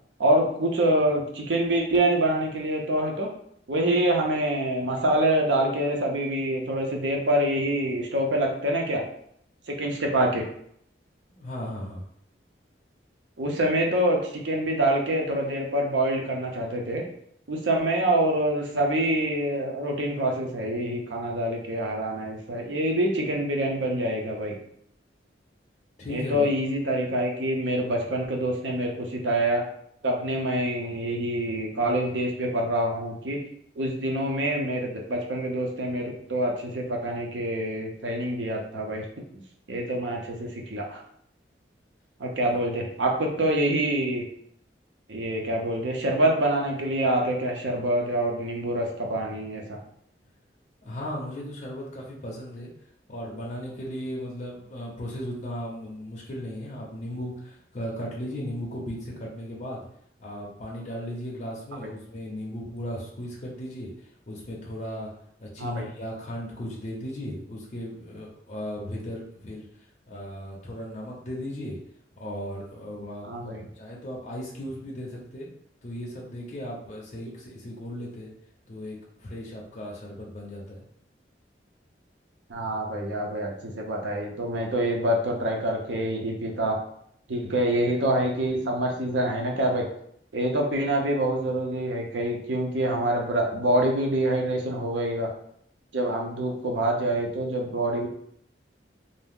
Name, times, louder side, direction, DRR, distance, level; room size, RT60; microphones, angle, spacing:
voice 1, 0.2-3.3 3.7-9.0 9.7-10.4 13.4-17.0 17.5-24.5 26.1-29.6 30.0-33.4 33.8-39.0 39.7-41.0 42.2-44.2 45.1-49.8 61.8-61.9 65.6-65.9 73.2-73.7 82.5-86.8 87.3-89.8 90.3-95.3 95.9-98.1, right 1 dB, 85° right, 0 dB, 0.7 m, -26 dB
voice 2, 11.3-12.0 26.0-26.5 42.5-42.6 50.8-52.7 53.1-59.8 60.2-63.9 64.3-65.1 65.4-69.6 70.1-71.8 72.2-75.5 75.8-78.3 78.7-80.9, equal, 40° left, -4 dB, 0.7 m, -36 dB
2.7 x 2.1 x 3.5 m, 0.68 s
head